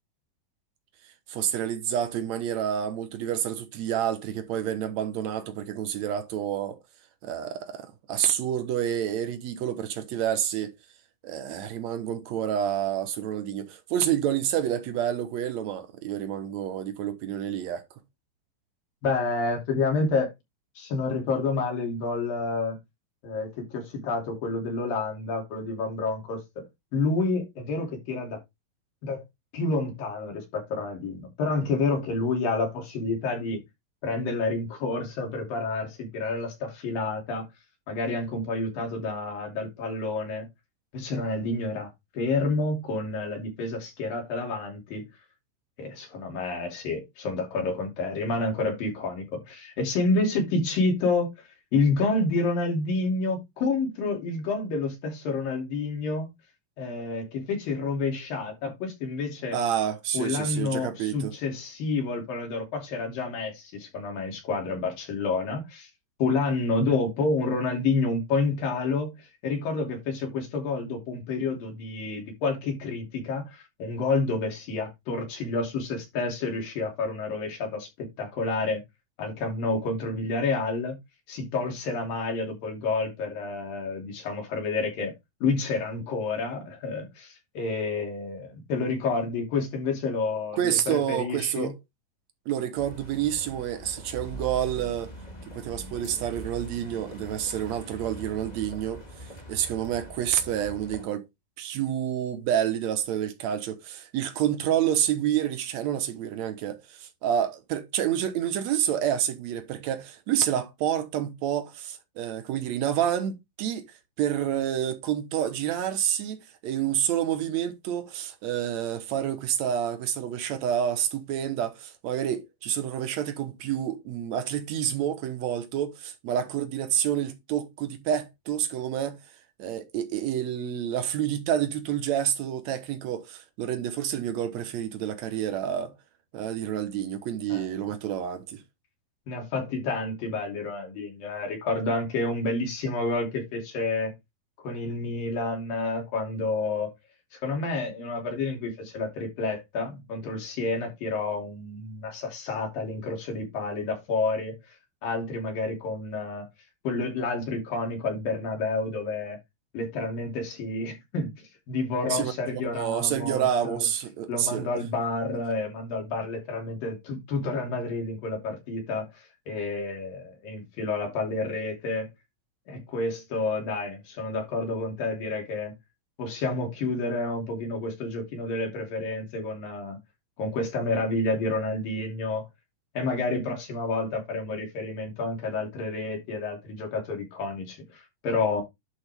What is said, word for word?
fosse realizzato in maniera molto diversa da tutti gli altri, che poi venne abbandonato perché considerato eh, assurdo e, e ridicolo per certi versi, eh, rimango ancora su Ronaldinho. Forse il gol in sé è più bello quello, ma io rimango di quell'opinione lì, ecco. Beh, effettivamente, se non ricordo male, il gol eh, che ti ho citato, quello dell'Olanda, quello di Van Bronckhorst, lui è vero che tira da, da più lontano rispetto a Ronaldinho, però è anche vero che lui ha la possibilità di prendere la rincorsa, prepararsi, tirare la staffilata, magari anche un po' aiutato da- dal pallone. Invece Ronaldinho era fermo con la difesa schierata davanti e secondo me sì, sono d'accordo con te, rimane ancora più iconico. E se invece ti cito il gol di Ronaldinho contro il gol dello stesso Ronaldinho eh, che fece in rovesciata, questo invece Ah, fu sì, sì, sì, ho già l'anno capito. successivo al Pallone d'Oro, qua c'era già Messi, secondo me, in squadra a Barcellona. Fu l'anno dopo, un Ronaldinho un po' in calo, e ricordo che fece questo gol dopo un periodo di, di qualche critica, un gol dove si attorcigliò su se stesso e riuscì a fare una rovesciata spettacolare al Camp Nou contro il Villarreal. Si tolse la maglia dopo il gol per, eh, diciamo, far vedere che lui c'era ancora. eh, e te lo ricordi? Questo invece lo, lo Questo, preferisci? questo lo ricordo benissimo e se c'è un gol eh, che poteva spodestare Ronaldinho, deve essere un altro gol di Ronaldinho e secondo me questo è uno dei gol più belli della storia del calcio. Il controllo a seguire, dici, cioè non a seguire neanche, a- per- cioè in un, cer- in un certo senso è a seguire perché lui se la porta un po', eh, come dire, in avanti per eh, conto- girarsi e in un solo movimento eh, fare questa, questa rovesciata stupenda. Magari ci sono rovesciate con più mh, atletismo coinvolto, ma la coordinazione, il tocco di petto, secondo me, eh, e, e- e la fluidità di tutto il gesto tecnico lo rende forse il mio gol preferito della carriera, eh, di Ronaldinho, quindi lo metto davanti. Ne ha fatti tanti belli Ronaldinho, eh. Ricordo anche un bellissimo gol che fece con il Milan eh, quando, secondo me, in una partita in cui fece la tripletta contro il Siena, tirò un- una sassata all'incrocio dei pali da fuori, altri magari con eh, quello- l'altro iconico al Bernabeu dove letteralmente si divorò Si Sergio mangiò Sergio Ramos, Ramos, eh, lo sì. mandò al bar e mandò al bar letteralmente tu- tutto il Real Madrid in quella partita e, e infilò la palla in rete. E questo, dai, sono d'accordo con te a dire che possiamo chiudere un pochino questo giochino delle preferenze con, eh, con questa meraviglia di Ronaldinho e magari prossima volta faremo riferimento anche ad altre reti ed altri giocatori iconici. Però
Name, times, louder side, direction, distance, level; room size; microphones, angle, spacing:
voice 1, 1.3-6.8 7.2-10.7 11.2-17.8 59.5-61.3 90.5-91.8 92.5-95.1 95.5-99.1 99.5-101.3 101.6-113.9 114.2-116.4 116.6-129.2 129.6-135.9 136.3-138.6 162.1-162.3 162.7-164.7, right 10 dB, 65° right, 2.2 m, -28 dB
voice 2, 19.0-20.3 20.8-22.8 23.2-26.6 26.9-28.4 29.0-29.2 29.5-33.6 34.0-37.5 37.9-40.5 40.9-45.1 45.8-51.3 51.7-56.3 56.8-59.6 60.1-65.9 66.2-78.8 79.2-81.0 81.3-85.2 85.4-91.7 137.5-137.7 139.3-144.1 144.6-146.9 147.4-154.6 155.0-156.5 156.8-159.4 159.7-161.3 161.7-163.9 164.3-172.1 172.7-175.7 176.2-180.0 180.4-182.5 182.9-188.6, left 3 dB, 80° left, 4.6 m, -29 dB
sound 1, 92.8-101.0, right 1 dB, 20° left, 1.1 m, -42 dB
11.0 x 4.7 x 3.5 m
omnidirectional pair, 3.9 m